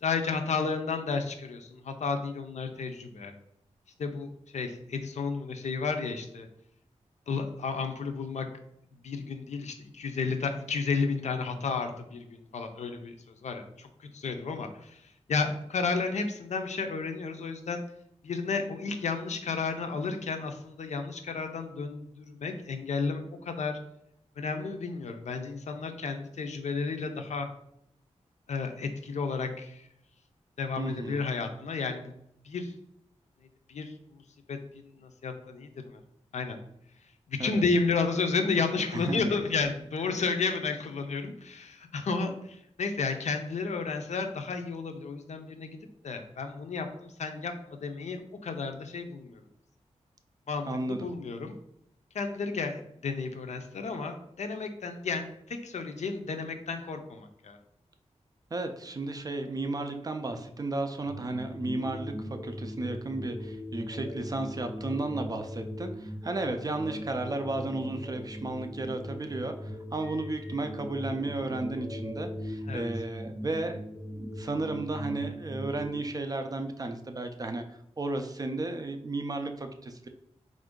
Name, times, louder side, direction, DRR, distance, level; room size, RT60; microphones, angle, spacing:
voice 1, 0.0-3.3 4.0-6.5 7.3-8.5 9.0-15.0 15.3-17.8 18.2-23.8 24.4-27.5 28.5-29.8 30.6-32.1 32.4-32.7 33.7-33.9 34.5-34.6 35.0-36.0 36.3-36.6 37.3-45.7 46.0-49.4 50.5-51.6 52.1-57.6 72.7-72.8, left 4 dB, 70° left, 6 dB, 0.5 m, -32 dB
voice 2, 30.8-31.2 37.4-37.6 38.9-39.4 50.7-51.1 58.5-73.8 74.1-77.6 78.0-80.1, right 2 dB, 30° right, 6 dB, 0.3 m, -34 dB
sound 1, 61.1-75.9, left 1 dB, 10° left, 0.8 m, -39 dB
3.6 x 2.5 x 3.6 m, 0.76 s
wide cardioid pair, 120°, 12 cm